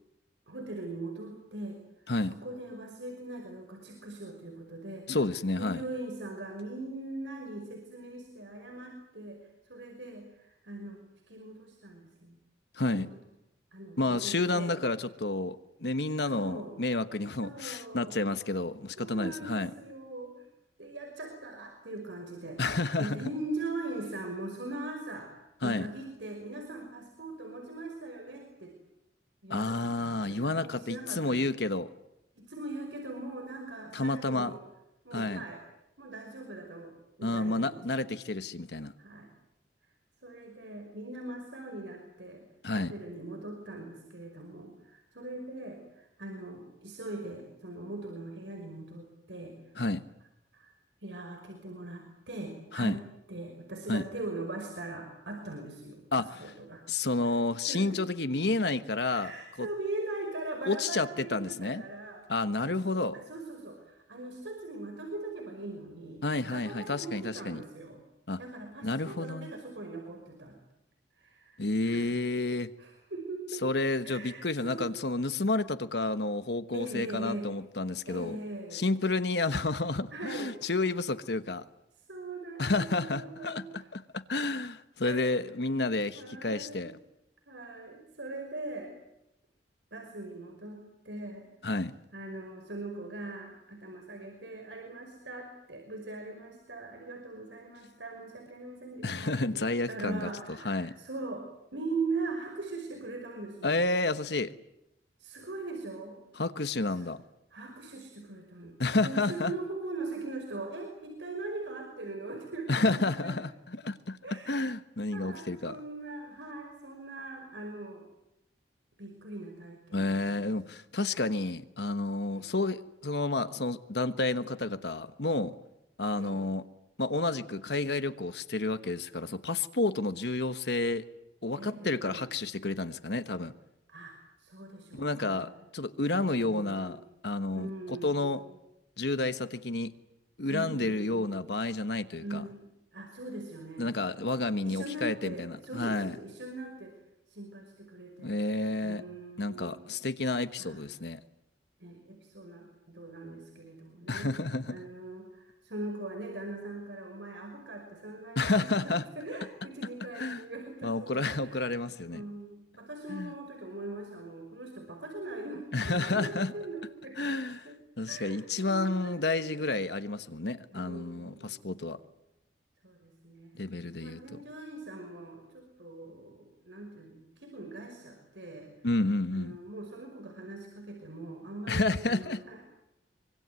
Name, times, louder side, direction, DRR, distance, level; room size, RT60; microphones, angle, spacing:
voice 1, 0.5-1.8 2.3-5.1 5.6-9.4 9.7-12.4 12.9-13.2 13.7-14.7 16.2-16.8 17.4-18.2 19.0-20.5 20.8-22.6 23.0-28.7 29.4-31.5 32.4-34.6 35.0-35.6 36.0-38.0 39.0-39.3 40.2-42.5 42.7-49.5 50.5-50.7 51.0-53.0 53.3-56.8 57.7-58.0 59.0-62.2 62.6-68.0 68.4-70.6 71.2-72.1 72.8-73.6 74.0-74.9 76.7-77.5 78.1-78.8 80.1-80.6 82.1-83.9 85.0-85.4 86.1-86.9 87.5-88.9 89.9-91.5 92.1-101.4 101.7-103.8 105.2-106.2 107.5-113.4 114.2-114.6 115.1-118.0 119.0-120.5 122.2-122.6 126.1-126.4 131.6-132.2 133.9-135.6 136.4-137.0 137.5-138.5 140.5-141.3 142.2-142.6 142.9-143.9 144.6-146.9 147.3-148.4 148.8-149.9 150.6-150.9 151.8-154.3 154.7-161.7 162.1-169.7 170.7-172.0 172.8-178.7 179.3-182.6, right 2 dB, 85° right, 3 dB, 5.5 m, -41 dB
voice 2, 5.1-5.8 12.7-13.1 14.0-19.7 22.6-23.2 25.6-25.9 29.5-31.9 33.9-34.5 35.1-35.4 37.2-38.9 42.6-42.9 49.8-50.0 52.7-53.0 53.9-54.0 56.1-56.5 56.9-59.3 59.6-59.7 60.7-61.8 62.3-63.2 66.2-67.6 68.3-68.4 68.8-69.5 71.6-72.7 73.6-78.4 78.7-81.6 82.6-87.0 91.6-91.9 99.0-100.3 100.6-100.9 103.6-104.5 106.4-107.2 108.8-109.5 112.7-115.8 119.9-125.5 126.0-126.6 127.0-131.0 131.4-133.5 134.9-138.4 139.0-139.9 140.4-142.4 143.8-146.1 148.2-149.0 149.4-151.2 154.1-154.8 158.4-159.0 160.1-160.4 160.8-162.2 163.1-163.3 165.7-166.5 167.2-172.0 173.6-174.2 178.8-179.6 181.7-182.4, left 2 dB, 65° left, 11 dB, 1.2 m, -30 dB
25.0 x 24.5 x 9.5 m, 0.86 s
head